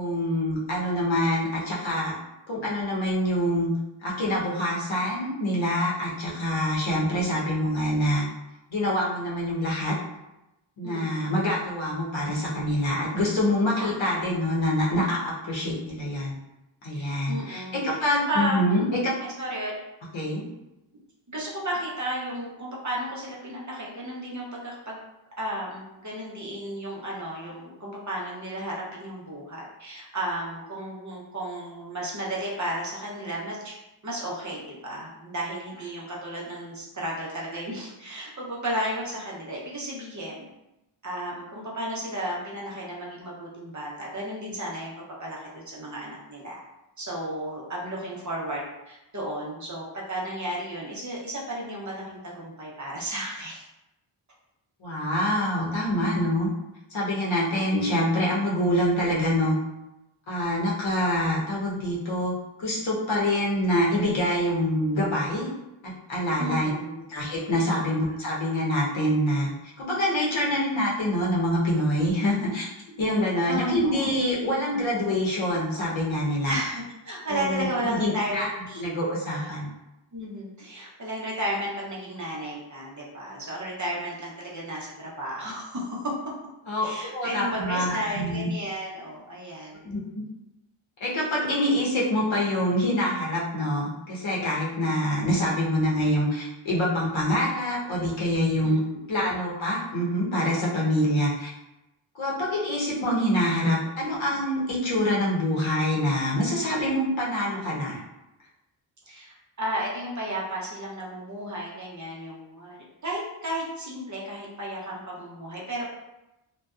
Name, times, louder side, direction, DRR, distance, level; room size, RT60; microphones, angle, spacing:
voice 1, 0.0-2.2 2.5-3.7 4.0-8.3 8.7-9.9 10.8-16.4 16.8-19.1 20.1-20.5 54.8-56.5 56.9-59.5 60.3-62.3 62.6-65.5 65.8-66.7 67.1-69.5 69.8-72.7 73.0-76.5 77.3-79.7 86.7-88.5 89.8-90.0 91.0-98.8 99.1-101.5 102.1-108.0, left 1 dB, 70° left, -5 dB, 0.8 m, -25 dB
voice 2, 10.8-11.4 13.8-14.1 16.9-17.8 18.1-18.6 19.2-19.8 21.3-25.0 25.4-33.7 34.0-40.3 41.0-44.9 45.2-46.6 47.0-53.6 66.4-67.0 67.7-68.0 73.5-74.1 76.4-78.8 79.2-79.5 80.1-86.1 86.8-90.0 98.6-98.8 109.1-115.8, right 1 dB, 35° right, -4 dB, 0.6 m, -33 dB
2.6 x 2.2 x 2.3 m, 0.93 s
wide cardioid pair, 80°, 49 cm